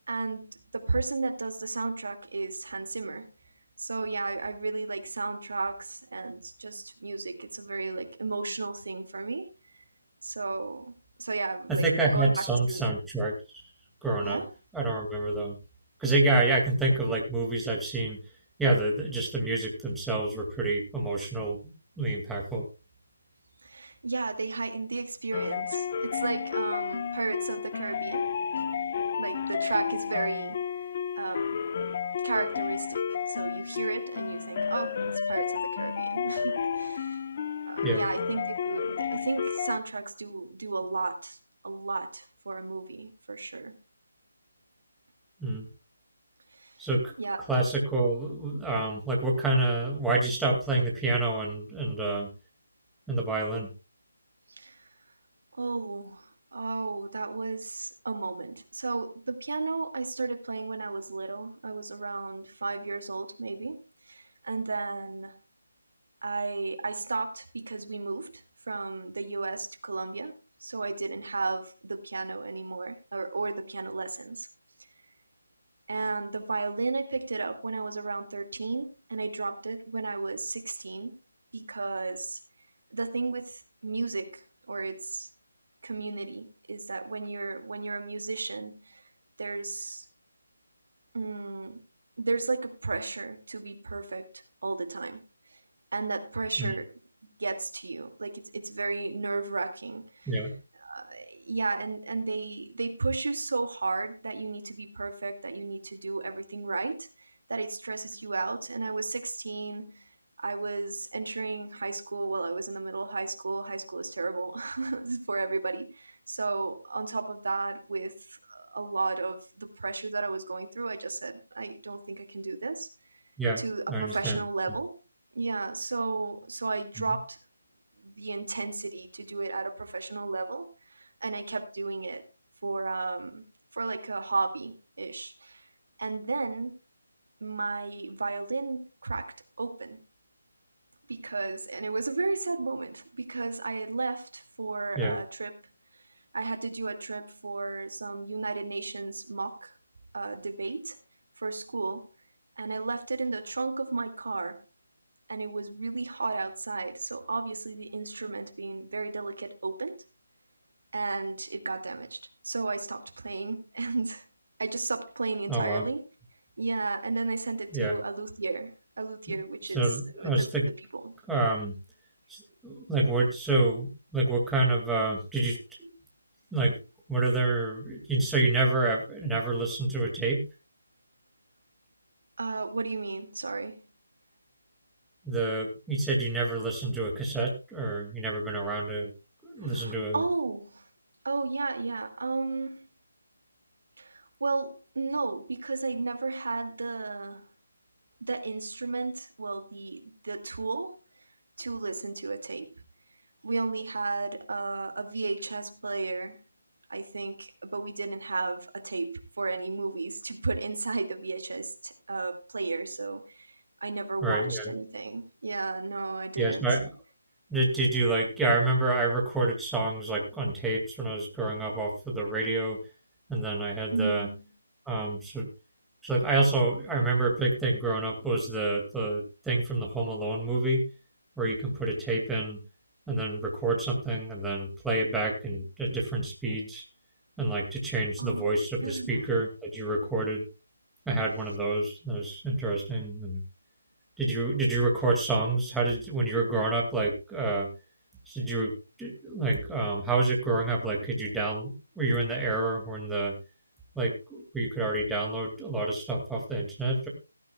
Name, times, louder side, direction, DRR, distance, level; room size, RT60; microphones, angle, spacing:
voice 1, 0.1-3.3 3.8-9.5 10.2-10.9 11.2-12.8 14.2-14.5 23.6-28.3 29.2-30.6 31.2-31.6 32.2-37.2 37.6-41.4 41.6-43.7 46.5-46.9 47.2-47.4 54.6-54.8 55.5-65.3 66.2-74.5 75.9-81.1 81.5-82.4 82.9-85.3 85.8-89.0 89.4-90.1 91.1-91.8 92.2-95.2 95.5-95.6 95.9-96.9 97.2-100.4 100.8-110.0 110.4-122.9 123.6-125.0 125.3-127.4 128.0-132.2 132.6-133.4 133.7-135.7 136.0-136.7 137.4-140.0 141.1-145.5 146.3-149.7 150.1-151.0 151.4-152.1 152.6-154.6 155.3-160.0 160.9-164.2 164.6-166.0 166.6-169.9 170.2-170.7 171.0-171.1 182.4-183.8 189.6-190.8 191.2-192.8 194.0-197.4 198.2-201.0 201.6-202.7 203.4-206.4 206.9-216.7 223.9-224.5 238.2-238.5 238.8-239.2, right 3 dB, 65° right, 7 dB, 2.4 m, -33 dB
voice 2, 11.7-13.6 14.0-14.4 14.7-15.5 16.0-18.2 18.6-21.6 22.0-22.6 37.8-38.1 45.4-45.7 46.8-47.1 47.5-52.3 53.1-53.7 96.6-96.7 100.3-100.5 123.4-123.6 123.9-124.4 145.0-145.2 165.5-165.8 167.7-168.0 169.3-169.4 169.7-170.7 171.3-171.7 172.3-175.9 176.5-176.7 177.1-180.4 185.2-189.1 189.4-190.2 214.2-214.7 216.4-216.9 217.5-222.8 223.3-224.3 224.9-225.5 226.0-230.8 231.4-232.6 233.1-236.8 237.4-240.4 241.1-243.4 244.2-247.7 248.3-248.7 249.0-253.3 254.0-257.1, right 2 dB, 5° right, -3 dB, 2.4 m, -28 dB
sound 1, 25.3-39.8, left 7 dB, 35° left, 1.1 m, -31 dB
17.5 x 13.5 x 2.4 m, 0.28 s
figure-of-eight pair, 165°, 0 cm